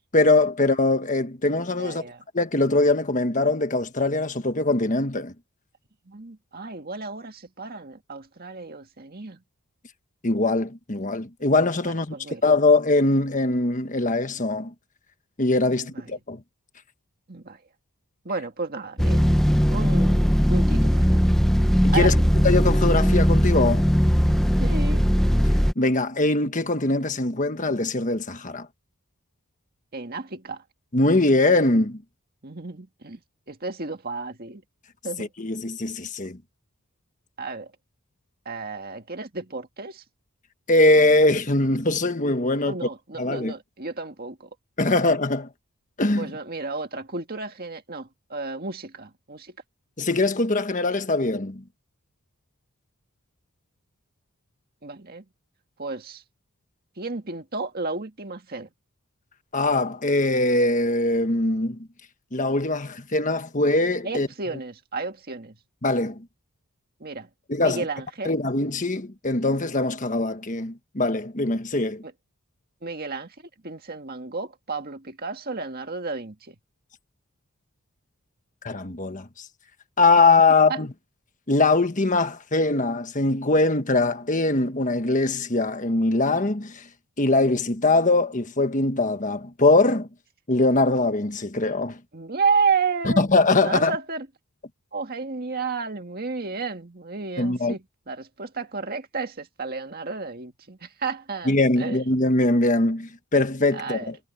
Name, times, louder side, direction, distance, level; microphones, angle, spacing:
voice 1, 0.1-2.0 2.3-5.3 10.2-12.1 12.4-14.7 15.4-16.4 21.8-22.2 22.4-23.8 25.8-28.7 30.9-32.0 35.2-36.4 40.7-42.7 43.2-43.5 44.8-45.5 46.0-46.3 50.0-51.6 59.5-61.8 62.3-64.3 65.8-66.2 67.5-67.8 68.2-72.0 78.6-79.3 80.0-80.9 81.5-86.8 87.2-90.1 90.5-92.0 93.0-93.9 97.4-97.8 101.4-104.2, left 2 dB, 35° left, 1.3 m, -22 dB
voice 2, 1.8-2.2 6.1-9.4 11.8-12.4 15.7-16.1 17.3-17.6 18.3-19.2 19.7-21.2 21.9-22.1 24.6-25.0 29.9-30.6 32.4-33.2 33.5-34.6 35.0-35.3 37.4-37.7 38.5-40.0 42.7-44.5 46.2-49.5 54.8-55.2 55.8-56.2 57.0-58.7 64.0-65.6 67.0-67.3 67.6-68.3 72.0-72.1 72.8-73.4 73.6-76.6 80.7-80.8 92.1-93.3 93.6-94.3 94.9-102.0 103.7-104.1, right 4 dB, 40° right, 1.9 m, -32 dB
sound 1, 19.0-25.7, equal, ahead, 0.6 m, -19 dB
head